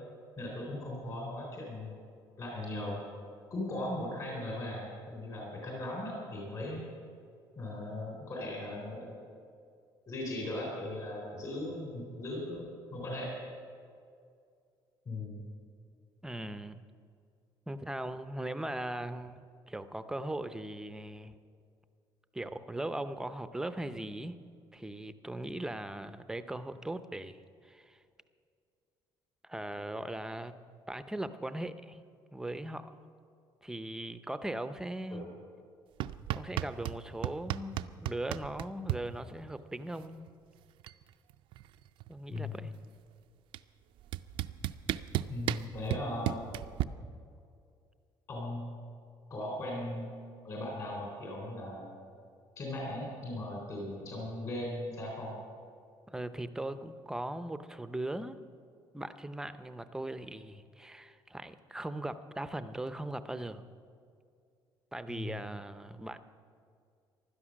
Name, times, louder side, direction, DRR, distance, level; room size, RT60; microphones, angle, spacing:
voice 1, 0.4-1.9 2.4-3.0 3.5-6.9 7.6-9.1 10.1-13.4 15.1-15.5 35.1-35.2 42.3-42.6 45.3-46.4 48.3-48.6 49.3-50.1 50.4-51.9 52.6-55.3 65.1-65.4, left 1 dB, 40° left, -2 dB, 3.6 m, -38 dB
voice 2, 16.2-16.8 17.7-21.3 22.3-24.4 24.7-27.4 27.6-28.0 29.4-30.5 30.9-32.0 32.3-33.0 33.6-35.2 36.3-40.3 42.1-42.8 56.1-58.4 58.9-63.6 64.9-66.2, right 1 dB, 5° right, 11 dB, 0.6 m, -39 dB
sound 1, 36.0-37.0 37.2-39.0 40.3-40.4 40.6-41.0 41.3-42.7 43.5-43.6 44.1-46.8, right 14 dB, 75° right, 0.5 m, -33 dB
16.0 x 12.0 x 6.4 m, 2.3 s
cardioid pair, 135°, 9 cm